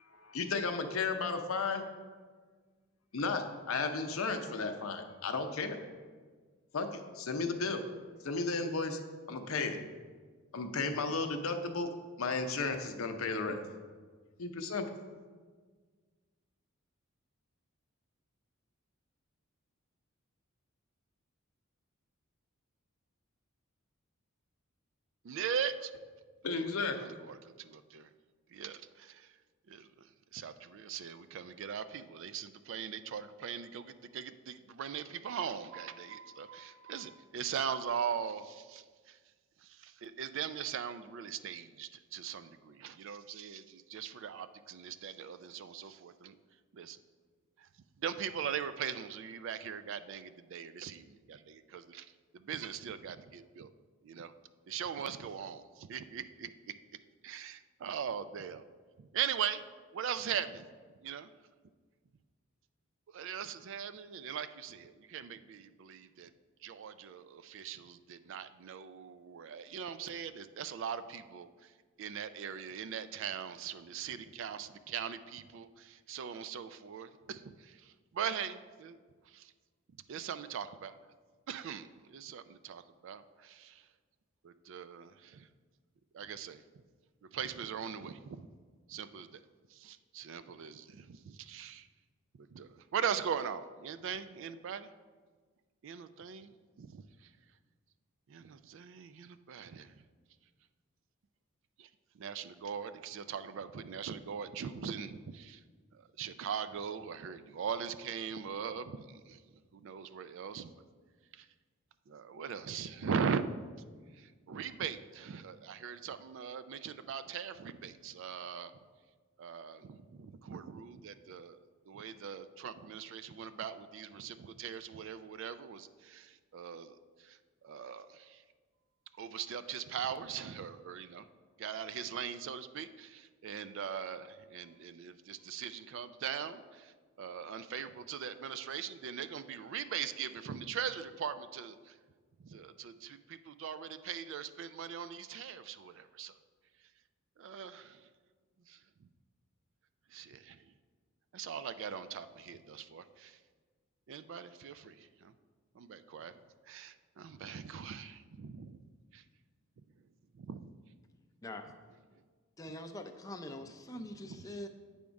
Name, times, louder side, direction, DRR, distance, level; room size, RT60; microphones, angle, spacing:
voice 1, 0.0-1.8 3.1-5.8 6.7-7.8 8.2-9.0 9.3-9.8 10.5-11.9 12.2-13.6 14.4-14.9 26.4-27.2, left 4 dB, 80° left, 6 dB, 0.7 m, -34 dB
voice 2, 25.2-25.9 26.5-28.1 28.5-29.3 29.7-39.2 39.6-46.3 46.7-47.0 47.6-47.7 48.0-53.7 54.0-54.3 54.7-56.8 57.2-58.6 59.0-59.6 59.9-60.7 61.0-61.3 63.1-66.3 66.6-71.7 72.0-79.0 79.3-79.5 80.1-80.9 81.5-83.9 84.4-85.5 86.1-86.6 87.3-88.5 88.9-89.4 89.7-91.9 92.5-94.9 95.8-97.3 98.3-100.0 101.8-101.9 102.1-105.6 105.9-109.4 109.7-110.7 111.3-111.5 112.1-113.5 114.1-118.7 119.4-121.6 121.9-128.4 129.2-131.2 131.6-142.0 142.4-146.4 147.4-148.1 148.7-149.1 150.1-150.7 151.3-153.4 154.1-155.3 155.7-156.3 156.7-158.8 159.1-159.2 160.4-160.7 164.2-164.4, right 7 dB, 60° right, 12 dB, 0.3 m, -40 dB
voice 3, 162.6-164.7, left 1 dB, 15° left, 5 dB, 0.4 m, -44 dB
8.6 x 3.5 x 5.1 m, 1.5 s
head